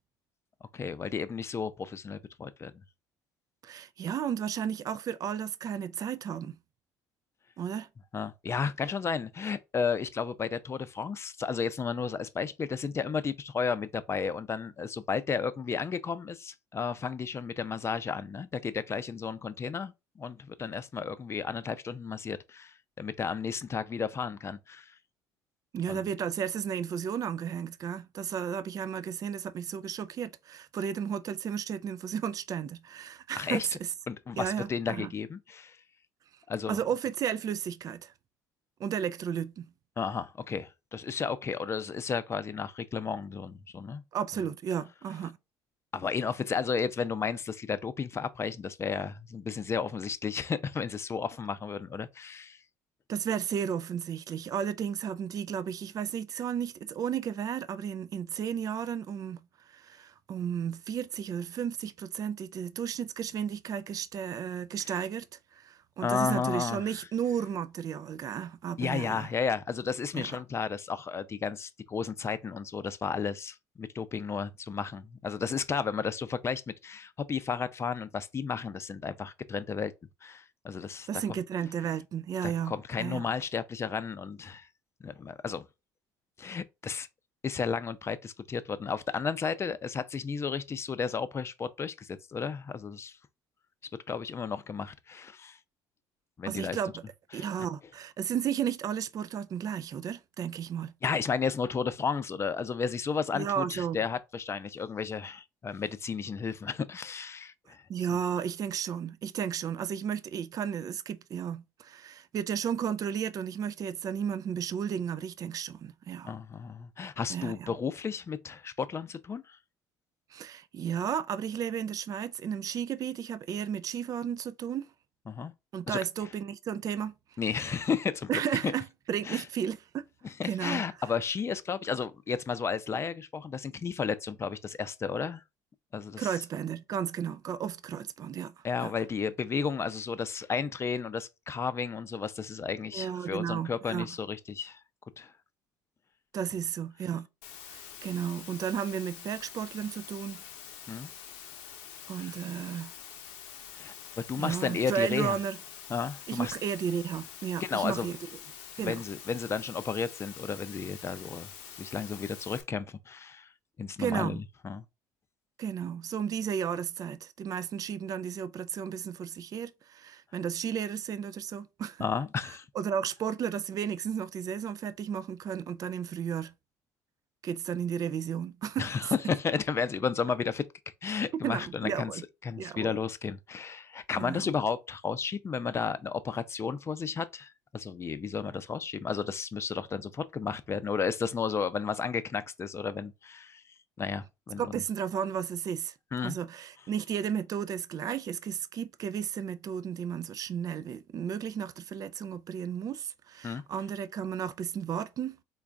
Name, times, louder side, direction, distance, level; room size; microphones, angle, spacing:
voice 1, 0.7-2.8 8.1-25.0 25.9-26.0 33.4-33.7 34.1-35.8 36.5-36.8 40.0-44.0 45.9-52.6 64.8-65.0 66.0-67.1 68.8-79.9 80.2-81.1 82.4-84.7 85.0-85.7 86.4-87.1 87.4-93.2 94.1-95.6 96.4-96.8 97.3-97.5 101.0-107.8 116.2-119.6 125.3-125.5 125.9-126.0 127.4-128.3 128.6-128.7 129.2-129.4 130.4-135.4 135.9-136.3 138.6-144.8 145.2-145.3 150.9-151.1 152.2-152.3 153.7-155.4 155.9-156.5 157.6-158.1 158.8-163.5 163.8-164.8 172.0-172.7 178.8-180.7 181.0-182.1 182.4-193.6 194.0-194.8 196.1-196.4 203.4-203.6, left 6 dB, 30° left, 0.5 m, -33 dB
voice 2, 3.6-6.6 7.6-7.9 25.7-33.7 34.4-35.1 36.7-38.1 38.8-39.7 44.1-45.4 53.1-65.3 65.5-69.3 70.1-70.4 81.1-83.3 96.4-97.0 97.3-100.9 103.3-104.0 107.9-116.3 117.3-117.8 120.3-124.9 125.7-127.1 128.3-130.0 130.4-130.8 136.2-138.5 138.8-138.9 142.9-144.2 146.3-147.3 147.7-150.4 152.1-152.9 154.4-155.6 156.3-158.1 158.8-159.0 164.0-164.4 165.6-172.1 172.7-176.5 177.4-179.1 181.4-182.2 182.6-183.0 184.2-184.5 194.6-195.9 196.2-205.4, right 8 dB, 45° right, 0.3 m, -33 dB
Water, 147.4-162.6, left 8 dB, 80° left, 0.7 m, -46 dB
3.8 x 2.4 x 3.3 m
hypercardioid pair, 70°, 9 cm